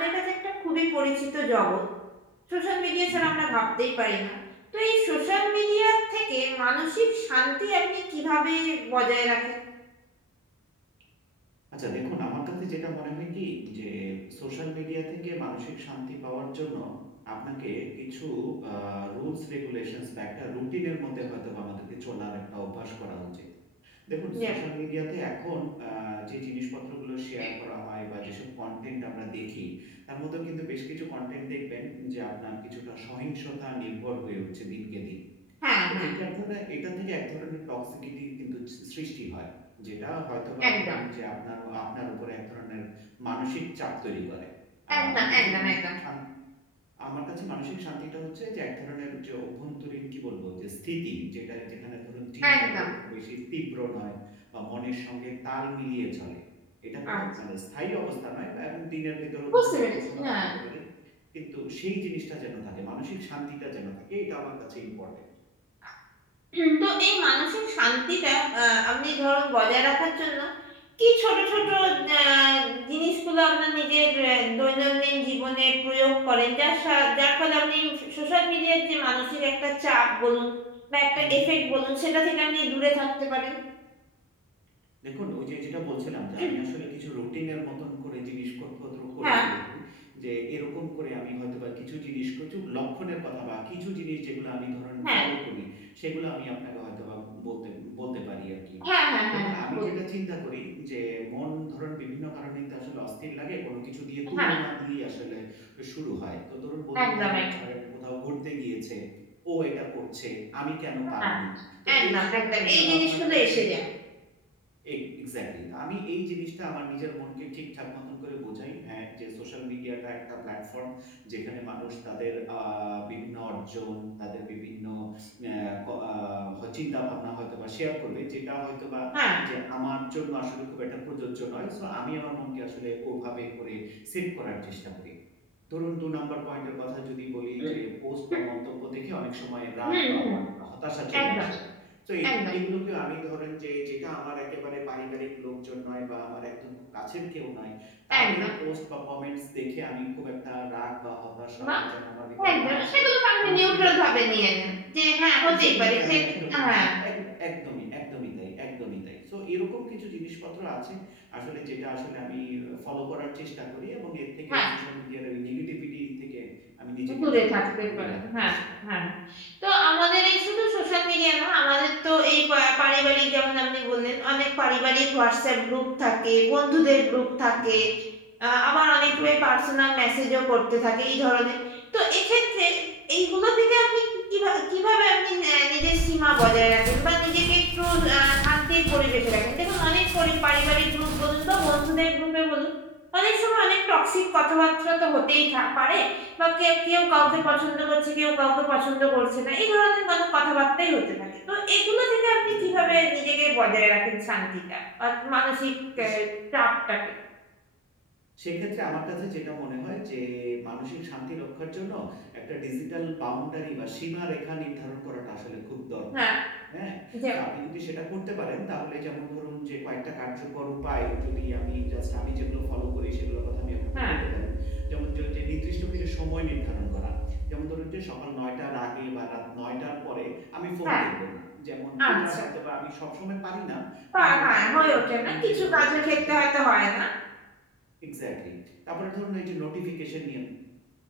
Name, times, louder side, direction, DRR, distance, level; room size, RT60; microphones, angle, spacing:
voice 1, 0.0-1.9 2.5-4.4 4.7-9.6 24.4-24.5 27.4-27.5 35.6-36.1 40.6-41.0 44.9-45.9 52.4-52.8 57.1-57.2 59.5-60.5 65.8-65.9 66.5-70.5 71.0-80.5 80.9-83.6 86.4-86.5 89.2-89.5 95.0-95.2 98.8-99.9 104.4-104.5 106.9-107.5 111.2-111.4 111.9-113.8 129.1-129.4 137.6-137.7 138.3-138.4 139.8-140.4 141.1-141.5 142.2-142.5 148.1-148.5 151.6-151.8 152.4-156.2 156.5-156.9 164.5-164.7 167.1-168.5 168.8-177.9 178.4-192.7 193.1-206.3 206.5-207.0 216.1-216.4 217.2-217.4 223.9-224.2 230.8-231.0 232.0-232.2 234.1-237.1, right 1 dB, 10° right, -6 dB, 0.4 m, -23 dB
voice 2, 11.7-16.9 17.3-23.4 23.8-35.2 35.9-39.5 39.8-44.5 44.9-46.2 47.0-56.4 56.8-60.8 61.3-65.3 71.6-71.7 81.2-81.5 85.0-98.8 99.3-109.0 109.4-111.5 111.8-113.7 114.8-135.1 135.7-141.6 142.1-153.0 153.4-154.0 155.4-166.5 166.8-167.5 167.9-168.6 177.5-177.8 179.0-179.3 197.2-197.4 202.4-203.0 206.0-206.2 208.4-216.2 216.7-236.0 238.0-238.6 238.9-240.4, right 1 dB, 55° right, -2 dB, 0.9 m, -35 dB
Run, 185.8-192.0, right 3 dB, 70° right, 0.3 m, -30 dB
sound 1, 220.8-227.7, right 1 dB, 80° left, 0.9 m, -31 dB
4.3 x 2.2 x 2.9 m, 1.0 s
head